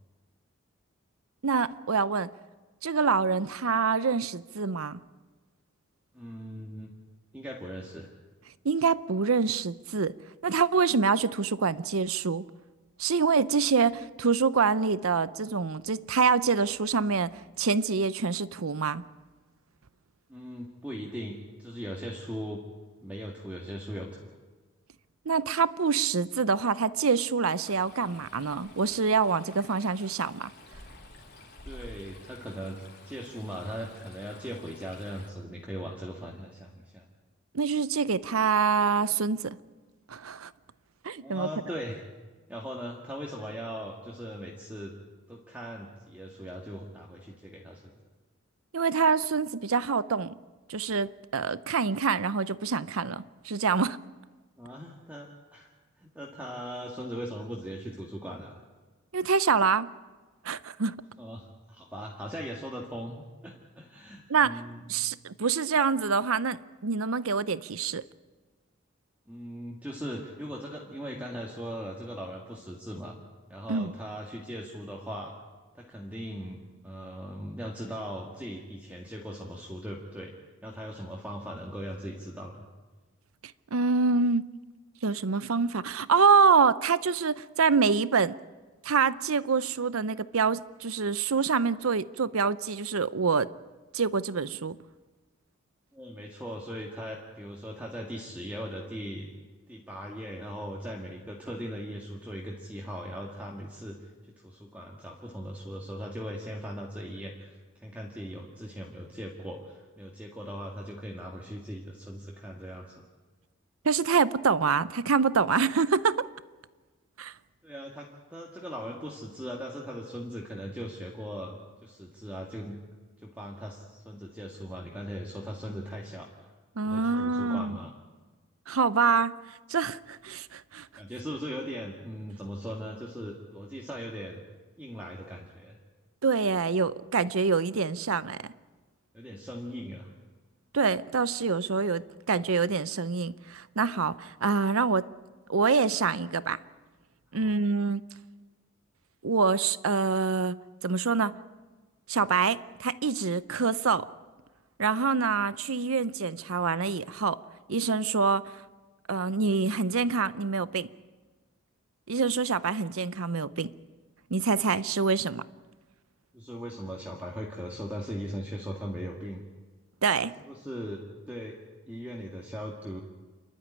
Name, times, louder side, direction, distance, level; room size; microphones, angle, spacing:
voice 1, 1.4-2.3 2.8-5.0 8.6-10.1 10.4-12.4 13.0-17.3 17.6-19.0 25.3-30.5 37.5-39.6 40.1-40.5 41.0-41.5 48.7-50.4 50.7-54.0 59.1-59.9 60.4-61.0 64.3-64.6 64.9-66.6 66.8-68.0 73.7-73.9 83.7-84.5 85.0-88.4 88.8-93.5 93.9-94.8 113.8-116.3 117.2-117.3 126.8-127.8 128.7-129.3 129.7-130.9 136.2-138.4 140.7-145.0 145.5-146.6 147.3-148.0 149.2-150.6 150.8-151.3 152.1-154.1 154.8-157.4 157.7-158.5 159.1-160.9 162.1-163.7 164.3-165.4 170.0-170.3, right 5 dB, 85° right, 0.7 m, -26 dB
voice 2, 6.1-6.9 7.3-8.1 20.3-22.6 23.0-24.4 31.6-32.8 33.0-37.1 41.2-42.0 42.5-44.9 45.3-48.0 54.6-55.7 56.0-58.5 61.2-64.8 69.3-73.2 73.5-75.3 75.7-80.3 80.6-82.7 95.9-99.3 99.7-104.1 104.4-113.0 117.6-122.8 123.2-126.3 126.8-127.9 131.0-134.4 134.8-135.8 139.1-140.1 147.3-147.5 166.3-169.4 170.5-171.0 171.3-171.6 171.9-173.0, equal, 5° right, 1.9 m, -39 dB
Stream, 27.6-35.3, left 2 dB, 50° left, 3.6 m, -50 dB
28.5 x 12.5 x 9.9 m
head